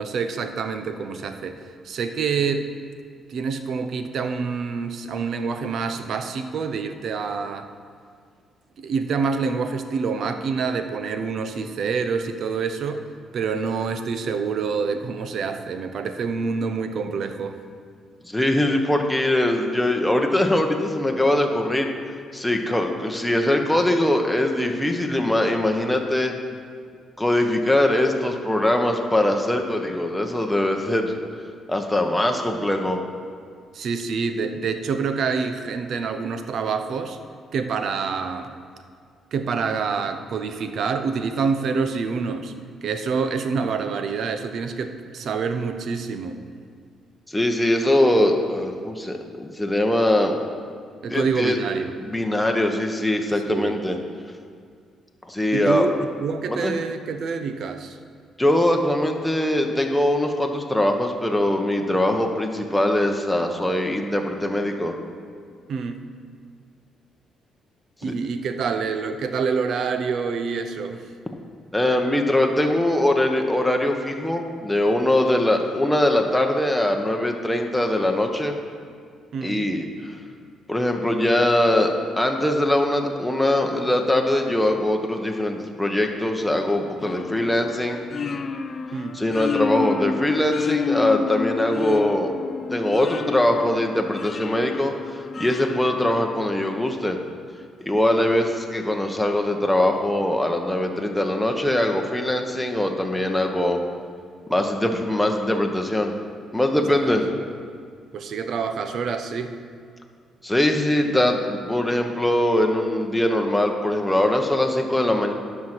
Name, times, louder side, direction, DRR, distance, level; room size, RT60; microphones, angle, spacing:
voice 1, 0.0-2.7 3.3-7.7 8.8-13.0 13.3-17.6 33.7-37.2 37.5-38.5 39.3-42.5 42.8-46.4 51.0-52.0 53.4-53.8 55.5-56.0 56.2-58.0 65.7-66.0 68.0-71.0 79.3-79.7 88.9-89.2 106.8-107.1 108.1-109.6, right 5 dB, 65° right, 8 dB, 0.7 m, -27 dB
voice 2, 18.2-21.9 22.3-26.3 27.2-31.1 31.7-33.0 47.3-50.4 51.1-51.6 52.0-54.0 55.3-55.8 56.5-56.7 58.4-65.0 68.0-68.1 71.7-78.6 79.4-79.8 80.7-88.0 89.1-92.3 92.7-97.2 97.9-103.8 104.5-106.1 106.5-107.2 110.4-115.3, left 1 dB, 5° left, 2 dB, 0.9 m, -22 dB
sound 1, 87.0-96.8, left 5 dB, 45° left, 0.5 m, -30 dB
10.5 x 5.9 x 6.0 m, 2.1 s
cardioid pair, 95°, 0 cm